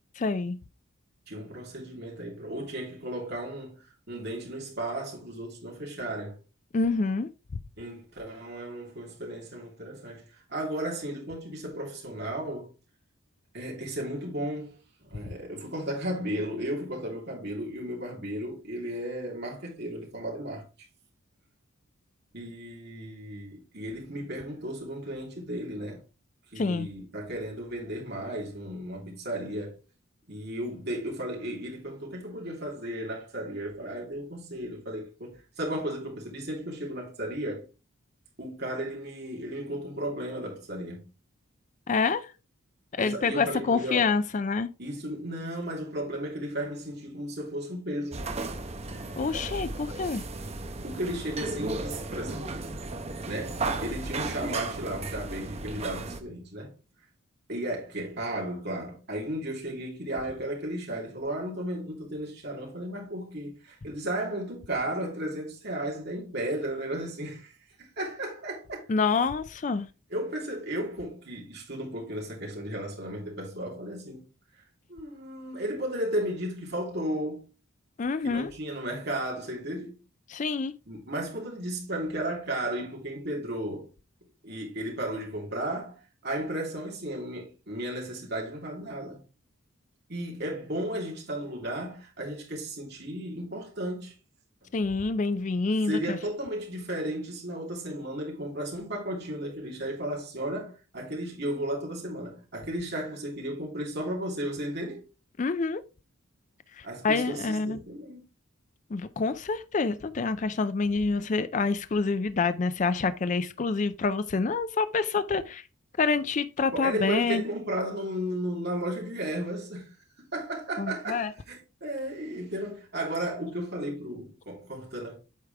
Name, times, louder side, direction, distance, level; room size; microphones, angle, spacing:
voice 1, 0.2-0.6 6.7-7.3 26.6-26.9 41.9-42.3 43.0-44.7 49.2-50.2 68.9-69.9 78.0-78.5 80.3-80.7 94.7-96.2 105.4-105.8 106.8-107.8 108.9-115.6 116.0-117.4 120.8-121.3, left 4 dB, 35° left, 0.4 m, -27 dB
voice 2, 1.3-6.4 7.8-12.7 13.5-20.6 22.3-26.0 26.5-29.8 30.3-37.6 38.4-41.1 43.0-44.1 44.8-48.2 50.8-52.5 53.3-56.7 57.5-68.9 70.1-74.3 74.9-77.5 78.2-80.0 80.9-83.9 84.4-89.2 90.1-94.1 95.8-105.0 106.8-108.3 116.7-119.9 120.3-125.2, right 1 dB, 50° right, 3.0 m, -34 dB
sound 1, 48.1-56.2, right 3 dB, 30° right, 0.7 m, -35 dB
8.2 x 4.9 x 3.4 m
head